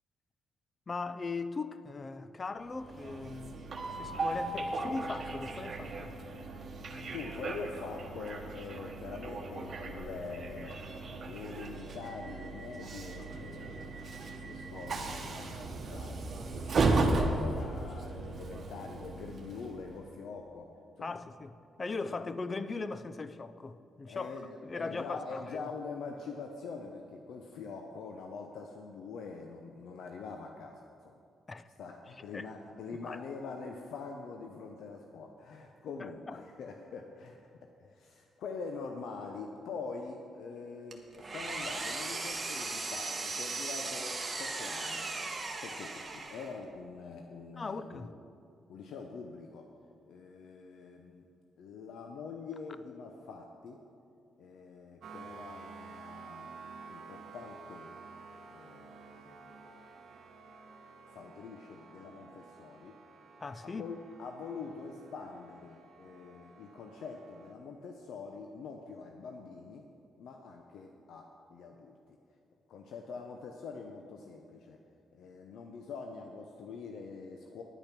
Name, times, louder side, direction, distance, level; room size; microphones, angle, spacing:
voice 1, 0.9-3.6 3.9-6.1 21.0-24.3 24.6-25.6 31.5-31.7 32.3-32.5 33.0-33.2 36.0-36.4 47.6-48.1 63.4-63.9, left 3 dB, 30° left, 0.5 m, -39 dB
Train, 2.7-20.0, right 3 dB, 45° right, 1.3 m, -36 dB
voice 2, 6.8-20.7 21.0-21.2 22.1-22.2 24.0-31.1 31.8-37.5 37.8-45.1 45.5-48.1 48.7-49.7 50.1-51.2 51.6-53.8 54.4-56.5 56.9-57.9 58.5-59.8 61.1-63.0 63.6-69.9 70.2-72.2 72.7-74.8 75.1-77.6, left 4 dB, 75° left, 0.7 m, -44 dB
Engine, 40.9-46.6, right 3 dB, 25° right, 1.3 m, -37 dB
sound 1, 55.0-67.5, right 4 dB, 65° right, 1.2 m, -52 dB
10.5 x 9.0 x 6.0 m
cardioid pair, 95°, 0 cm